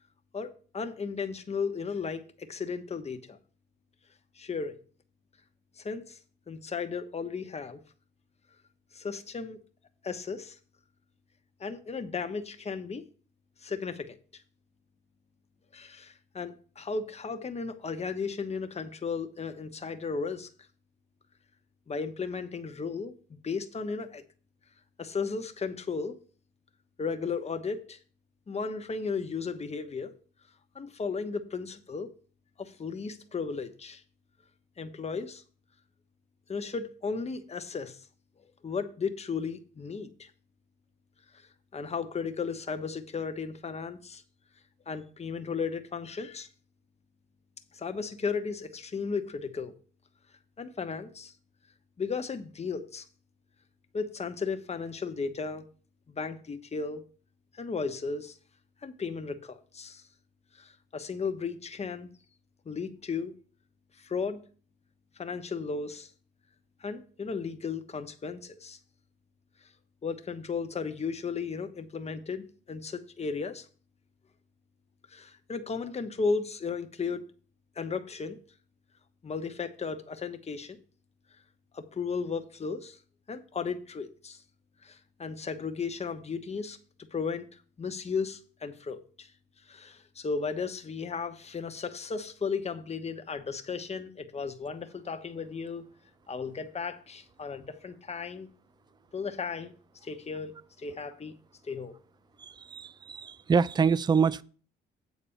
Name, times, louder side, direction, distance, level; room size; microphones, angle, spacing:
voice 1, 0.3-3.4 4.3-4.8 5.8-6.2 6.5-7.8 8.9-9.6 10.0-10.6 11.6-13.0 13.6-14.4 15.7-20.5 21.9-24.2 25.0-26.2 27.0-28.0 28.5-30.1 30.7-32.1 32.6-34.0 34.8-35.4 36.5-38.1 38.6-40.3 41.7-44.2 44.9-46.5 47.7-49.7 50.6-51.3 52.0-53.0 53.9-55.7 56.2-57.0 57.5-58.4 58.8-60.0 60.5-62.1 62.6-63.3 64.0-64.4 65.2-66.1 66.8-68.8 70.0-73.7 75.1-77.2 77.8-78.4 79.2-80.8 81.7-83.0 83.3-84.4 84.8-86.8 87.1-87.4 87.8-89.3 89.7-95.9 96.3-98.5 99.1-99.7 100.0-101.3 101.6-101.9, left 5 dB, 35° left, 1.1 m, -35 dB
voice 2, 102.4-104.4, right 6 dB, 20° right, 0.4 m, -26 dB
8.6 x 4.2 x 7.0 m
cardioid pair, 90°, 20 cm